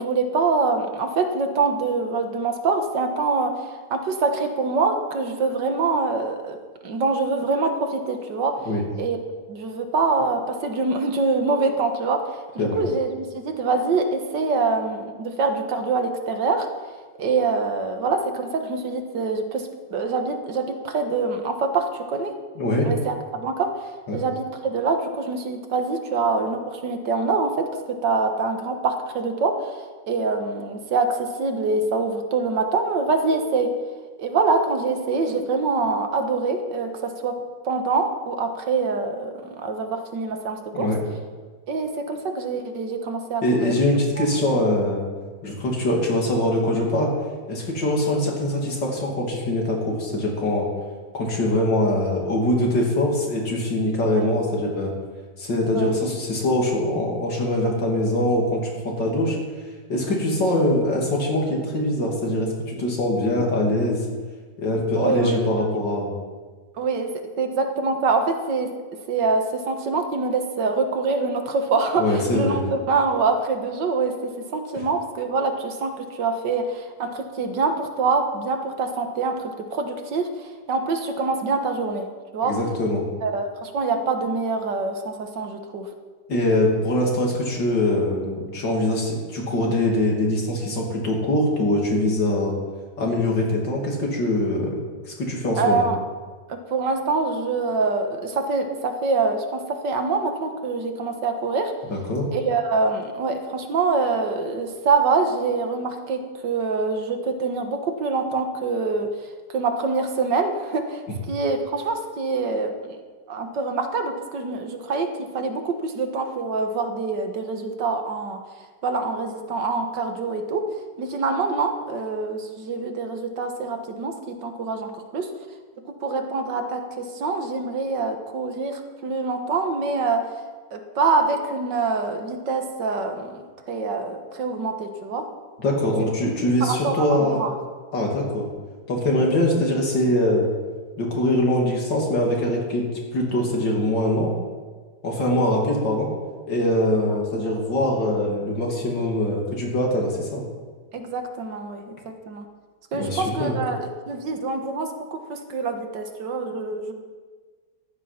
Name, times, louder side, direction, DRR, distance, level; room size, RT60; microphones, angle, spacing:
voice 1, 0.0-6.6 6.8-8.6 9.0-9.2 9.5-12.3 12.6-16.7 17.2-22.4 22.8-33.7 34.2-37.4 37.7-40.9 41.7-43.7 44.2-44.3 54.2-54.3 55.7-56.1 65.0-65.7 66.8-68.7 69.1-82.1 82.3-82.6 83.2-85.9 95.6-96.0 96.5-101.7 102.3-109.1 109.5-111.0 111.3-113.0 113.3-118.4 118.8-120.7 121.0-125.3 125.9-130.3 130.7-135.3 136.0-136.1 136.6-137.5 150.9-152.4 152.9-156.9, right 4 dB, 80° right, 5 dB, 2.0 m, -25 dB
voice 2, 22.6-22.9 24.1-24.2 40.7-41.0 43.4-45.1 45.4-47.1 47.5-50.7 51.1-54.9 55.4-59.4 59.9-64.1 64.6-66.2 72.0-72.6 74.7-74.8 82.4-83.1 86.3-92.5 93.0-94.8 95.0-95.9 101.9-102.3 135.6-137.4 137.9-138.5 138.9-140.5 141.0-142.9 143.1-144.3 145.0-146.1 146.5-150.4 152.9-153.5, left 1 dB, 80° left, -1 dB, 3.4 m, -23 dB
14.0 x 11.5 x 5.9 m, 1.4 s
omnidirectional pair, 1.9 m